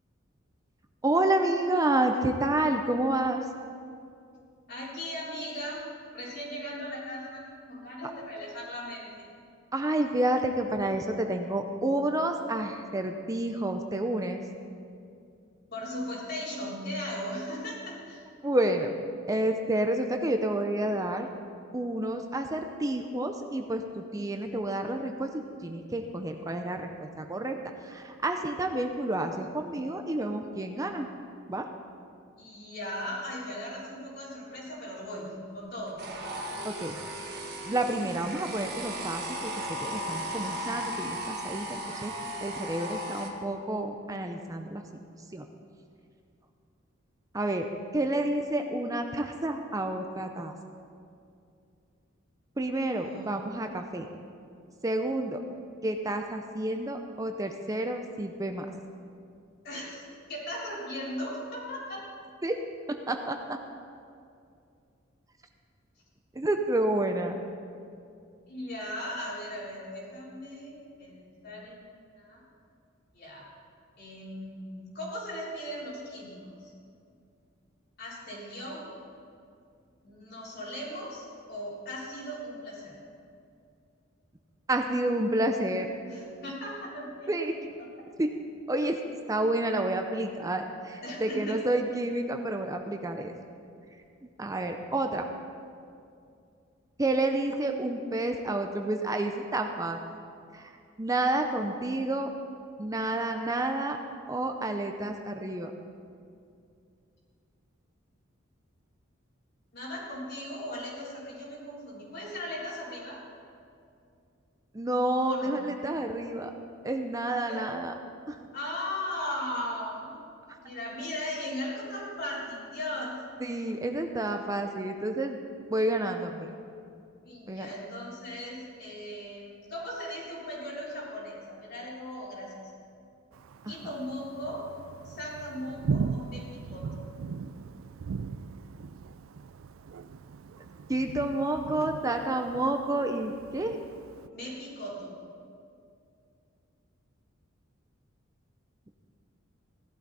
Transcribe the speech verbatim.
Hola amiga, ¿qué tal? ¿Cómo vas? Aquí, amiga, recién llegando a la casa, con ganas de relajar la mente. Ay, fíjate que para eso te tengo unos acertijos, ¿te unes? Por supuestation, ¿qué hago? Bueno, este, resulta que yo te voy a dar unos acertijos y pues tú tienes, te voy a dar las respuestas y tú tienes que escoger cuál es la respuesta correcta. Así también tú lo haces conmigo y vemos quién gana, ¿va? Y ya, ay, me agarras un poco de sorpresa, pero voy, con todo. Ok, la primera, vamos a ponértelo fácil porque sé que estamos comenzando, tú vienes cansadita, entonces el cerebro está un poco analizando la situación. A ver, ¿qué le dice una taza a otra taza? Primero, vamos a café. Segundo, ¿qué estás haciendo? O tercero, sirve más. ¿Qué estás haciendo? ¿Sí? Esa estuvo buena. Y ya, a ver, a ver, déjame pensar en una. Ya. Em, ¿cómo se despiden los químicos? ¿Hasta el guión? ¿Nos solemos? ¿O ha sido un placer? Ha sido un placer. Sí, sí. Oye, esa está buena, la voy a aplicar. Sé que no soy química, pero voy a aplicar eso. A ver, otra. ¿Qué le dice un pez a otro pez? Ahí sí está fácil. Nada contigo, nada, nada o aletas arriba. ¿Nada contigo o aletas arriba? Ya me confundí. ¿Puede ser aletas arriba? No, no es aletas arriba, es nada, Ya. nada. Ah, mira, mira, y en algo tan fácil, Dios. Sí, eso estaba fácil, entonces voy ganando, amiga, Y voy ya, ganando. entonces, eh, ¿cómo se dice un pañuelo en japonés? A ver, algo gracioso. Ajá. ¿Itomongo, Sakamongo o Pepitoto? Quito moco, saca moco y ¿qué? Mepikoto.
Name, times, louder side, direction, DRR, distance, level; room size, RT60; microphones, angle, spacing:
voice 1, 1.0-3.5 9.7-14.4 18.4-18.9 19.3-21.3 21.7-27.6 27.8-31.1 31.5-31.7 36.6-37.4 37.6-42.1 42.4-44.8 45.3-45.4 47.3-47.7 47.9-50.5 52.6-54.1 54.8-55.4 55.8-58.7 62.4-62.6 63.1-63.6 66.4-67.4 84.7-85.9 87.3-87.5 88.2-88.3 88.7-89.0 89.3-93.3 94.4-95.3 97.0-100.0 100.5-100.7 101.0-102.3 102.8-104.0 104.3-105.7 114.7-116.5 116.8-117.9 118.3-118.4 123.4-125.4 125.7-126.5 127.5-127.7 133.6-133.7 140.9-143.8, right 1 dB, 15° right, 5 dB, 0.6 m, -29 dB
voice 2, 4.7-5.9 6.1-9.2 15.7-18.2 32.4-35.3 35.5-36.0 52.8-53.5 59.6-60.0 60.3-62.0 68.5-71.9 72.2-72.4 73.1-73.5 74.0-76.7 78.0-78.9 80.0-83.0 86.1-87.6 91.0-91.6 109.7-113.2 115.2-115.5 117.5-117.6 118.5-120.2 120.5-123.2 127.2-132.7 133.7-134.7 135.0-137.0 144.3-145.1, left 1 dB, 55° left, -5 dB, 3.7 m, -38 dB
sound 1, 36.0-43.3, equal, 55° right, 1.6 m, -36 dB
Thunder, 133.3-144.3, right 5 dB, 85° right, 0.4 m, -38 dB
16.5 x 12.0 x 4.1 m, 2.4 s
head